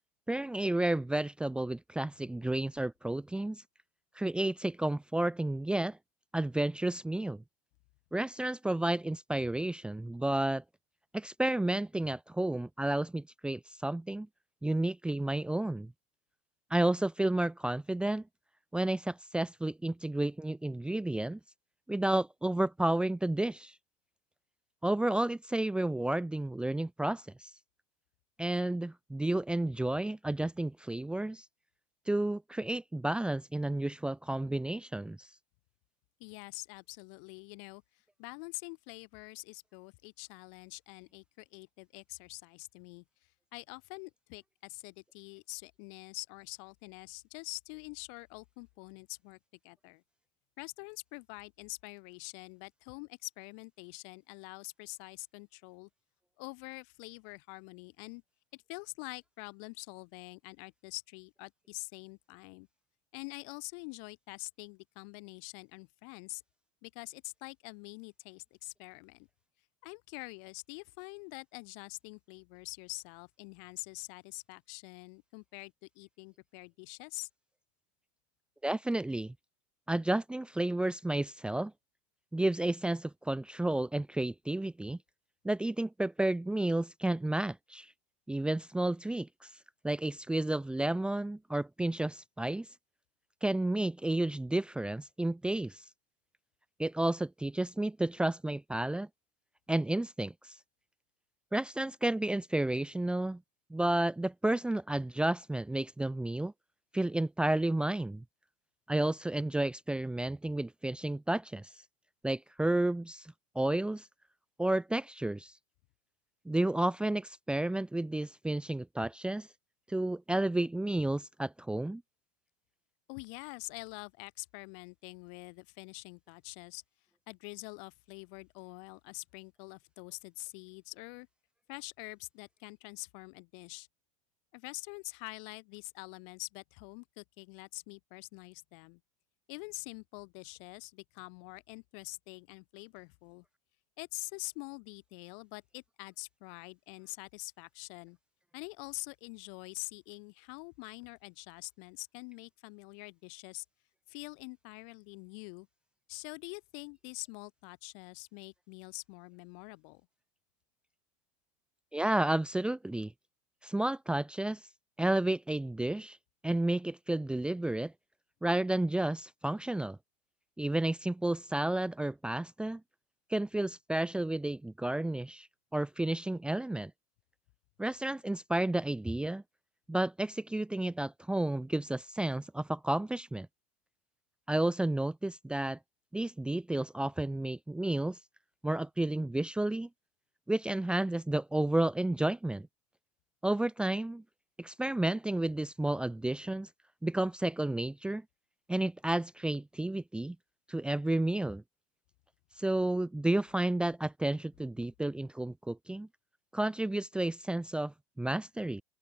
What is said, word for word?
Pairing a rare vegetable with classic grains or proteins creates a comforting yet adventurous meal. Restaurants provide inspiration, but experimenting at home allows me to create something uniquely my own. I also feel more confident when I successfully integrate new ingredients without overpowering the dish. Overall, it's a rewarding learning process. And do you enjoy adjusting flavors to create balance in unusual combinations? Yes, absolutely. You know, balancing flavors is both a challenge and a creative exercise to me. I often tweak acidity, sweetness, or saltiness just to ensure all components work together. Restaurants provide inspiration, but home experimentation allows precise control over flavor harmony, and it feels like problem solving and artistry at the same time. And I also enjoy testing the combination on friends because it's like a mini taste experiment. I'm curious, do you find that adjusting flavors yourself enhances satisfaction compared to eating prepared dishes? Definitely. Adjusting flavors myself gives a sense of control and creativity that eating prepared meals can't match. Even small tweaks, like a squeeze of lemon or pinch of spice, can make a huge difference in taste. It also teaches me to trust my palate and instincts. Restaurants can be inspirational, but the personal adjustment makes the meal feel entirely mine. I also enjoy experimenting with finishing touches, like herbs, oils, or textures. Do you often experiment with these finishing touches to elevate meals at home? Oh, yes, I love experimenting with finishing touches. A drizzle of flavored oil, a sprinkle of toasted seeds, or fresh herbs that can transform a dish. Restaurants highlight these elements, but home cooking lets me personalize them. Even simple dishes become more interesting and flavorful. It's a small detail, but it adds pride and satisfaction. And I also enjoy seeing how minor adjustments can make familiar dishes feel entirely new. So, do you think these small touches make meals more memorable? Yeah, absolutely. Small touches elevate a dish and make it feel deliberate rather than just functional. Even a simple salad or pasta can feel special with a garnish or finishing element. Restaurants inspire the idea, but executing it at home gives a sense of accomplishment. I also noticed that these details often make meals more appealing visually, which enhances the overall enjoyment. Over time, experimenting with these small additions becomes second nature and it adds creativity to every meal. So, do you find that attention to detail in home cooking contributes to a sense of mastery?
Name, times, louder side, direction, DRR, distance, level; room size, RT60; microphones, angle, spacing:
voice 1, 0.3-3.6 4.1-6.0 6.3-7.4 8.1-10.6 11.1-14.3 14.6-15.9 16.7-18.2 18.7-21.4 21.9-23.8 24.8-27.5 28.4-31.5 32.1-35.3 78.6-79.3 79.9-81.7 82.3-85.0 85.4-87.9 88.3-89.5 89.8-92.7 93.4-95.8 96.8-99.1 99.7-100.6 101.5-103.4 103.7-106.5 106.9-108.2 108.9-111.7 112.2-114.1 114.6-115.5 116.5-119.5 119.9-122.0 161.9-163.1 163.6-164.6 165.0-166.2 166.4-167.9 168.4-170.0 170.6-172.8 173.3-176.9 177.8-179.4 179.9-183.5 184.5-185.8 186.1-188.2 188.6-189.9 190.5-192.7 193.4-194.2 194.6-196.7 197.0-198.2 198.7-200.4 200.7-201.6 202.6-206.1 206.5-208.8, right 1 dB, 5° right, 0.8 m, -31 dB
voice 2, 36.2-37.8 38.2-43.0 43.5-49.4 49.6-50.0 50.6-55.9 56.4-58.2 58.5-62.7 63.1-66.4 66.8-69.3 69.8-77.3 123.1-126.8 127.3-131.3 131.7-133.9 134.5-139.0 139.5-143.4 144.0-148.2 148.5-153.6 154.1-155.7 156.1-160.0, left 40 dB or more, 65° left, 4.2 m, -45 dB
open air
supercardioid pair, 110°, 18 cm